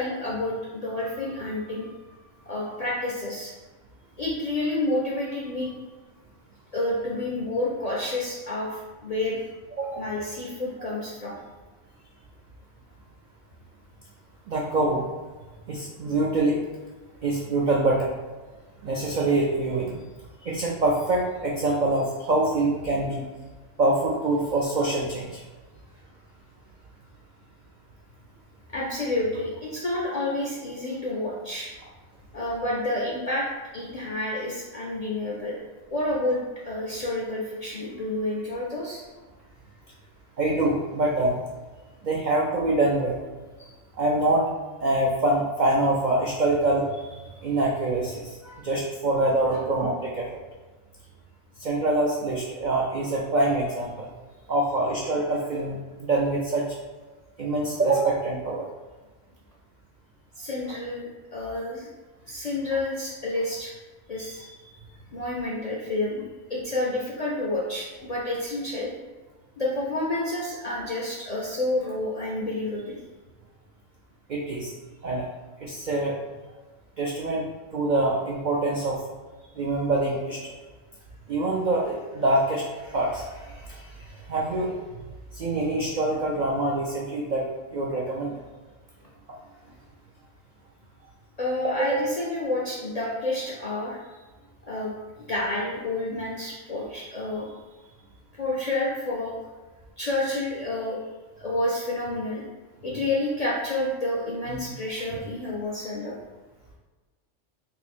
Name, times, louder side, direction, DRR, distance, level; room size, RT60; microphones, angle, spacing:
voice 1, 0.0-1.9 2.5-3.5 4.2-5.7 6.7-9.4 10.0-11.4 28.7-31.7 32.3-33.5 33.7-35.6 35.9-39.0 49.5-49.6 60.4-61.9 62.3-63.7 64.1-64.6 65.1-66.2 66.5-68.9 69.6-73.0 91.4-94.2 94.6-97.5 98.4-99.4 100.0-101.0 101.4-102.4 102.8-106.2, left 2 dB, 50° left, -5 dB, 0.4 m, -29 dB
voice 2, 9.7-10.0 14.5-15.1 15.7-16.6 17.2-18.1 18.8-19.9 20.4-23.2 23.8-25.4 40.4-41.3 42.0-43.2 44.0-44.5 44.8-50.4 51.6-54.1 54.5-56.7 57.4-58.7 74.3-74.7 75.0-75.3 75.6-76.2 77.0-77.4 77.7-79.0 79.6-80.6 81.3-83.8 84.3-84.7 85.3-88.4 91.8-91.9 104.5-104.7, right 2 dB, 65° right, -3 dB, 0.4 m, -25 dB
2.7 x 2.5 x 4.2 m, 1.3 s
omnidirectional pair, 1.3 m